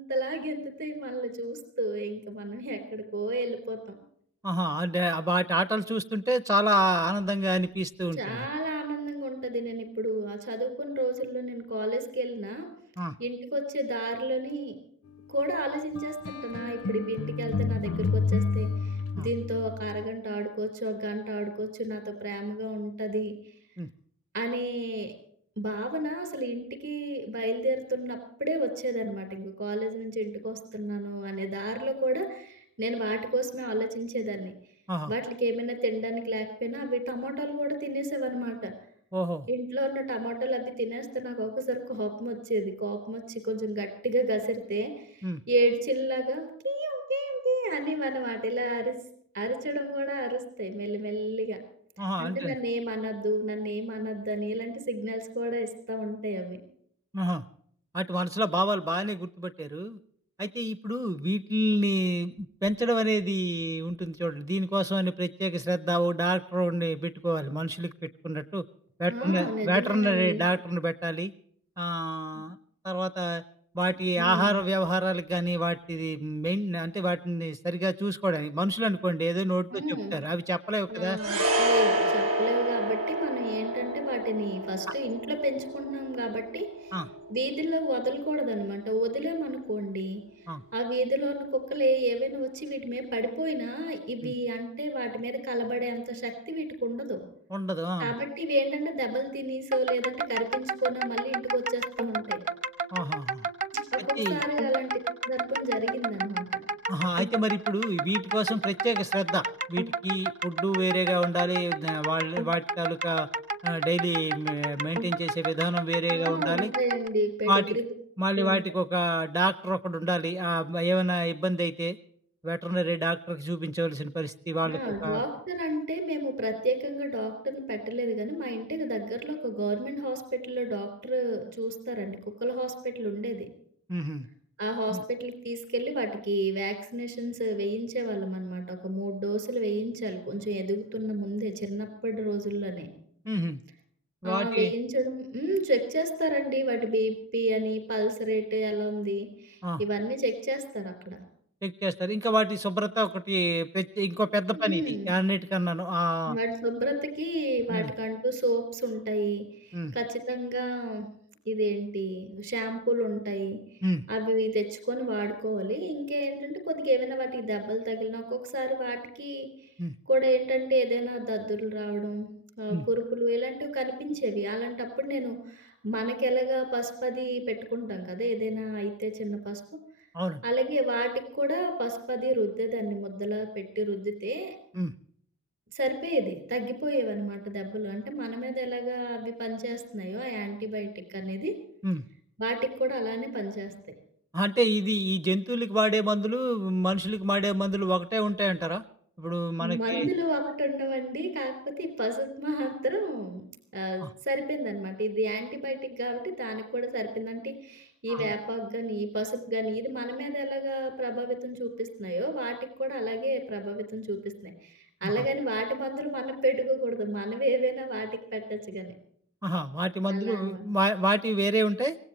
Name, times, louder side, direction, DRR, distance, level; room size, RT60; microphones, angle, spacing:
voice 1, 0.0-4.0 8.2-12.7 13.2-14.7 15.3-23.3 24.3-25.1 25.6-34.5 35.1-38.7 39.5-45.1 45.5-49.0 49.3-51.6 52.2-56.6 69.1-70.4 72.3-72.4 74.2-74.6 79.7-80.1 80.9-87.0 87.3-90.2 90.7-97.2 98.0-102.4 103.7-104.9 105.2-106.6 116.1-117.9 118.4-118.6 124.6-133.5 134.6-142.9 144.2-151.2 154.5-155.1 156.3-161.1 161.5-163.6 164.1-169.5 170.1-172.3 172.6-179.6 180.4-184.6 185.7-191.5 192.4-193.7 199.6-203.5 203.7-218.9 220.1-220.6, right 1 dB, 55° right, 8 dB, 3.9 m, -30 dB
voice 2, 4.4-8.5 13.0-13.2 19.1-19.3 23.8-23.9 34.9-35.1 39.1-39.5 45.2-45.4 52.0-52.5 57.1-57.4 57.9-60.0 60.4-68.6 69.0-71.3 71.8-72.6 72.8-73.4 73.7-81.2 86.9-87.1 90.5-90.6 94.2-94.3 97.5-98.1 102.9-103.5 104.2-104.4 106.9-113.3 113.6-116.7 117.5-117.8 118.2-122.0 122.4-125.2 133.9-134.3 134.9-135.0 143.2-143.6 144.2-144.7 149.6-149.8 151.6-156.4 157.7-157.9 159.7-159.9 163.8-164.0 169.8-169.9 172.7-172.9 180.1-180.4 184.7-184.9 191.8-192.0 194.3-198.8 199.2-200.1 204.0-204.1 208.1-208.3 215.0-215.3 219.4-222.0, right 1 dB, 15° right, 13 dB, 0.5 m, -28 dB
sound 1, 16.0-20.0, left 4 dB, 70° left, 0.5 m, -30 dB
Fretless Zither full gliss, 81.2-89.7 89.9-90.1, right 1 dB, 80° right, 5.9 m, -30 dB
sound 2, 99.7-117.1, right 3 dB, 35° right, 0.9 m, -32 dB
24.5 x 17.5 x 3.0 m, 0.63 s
head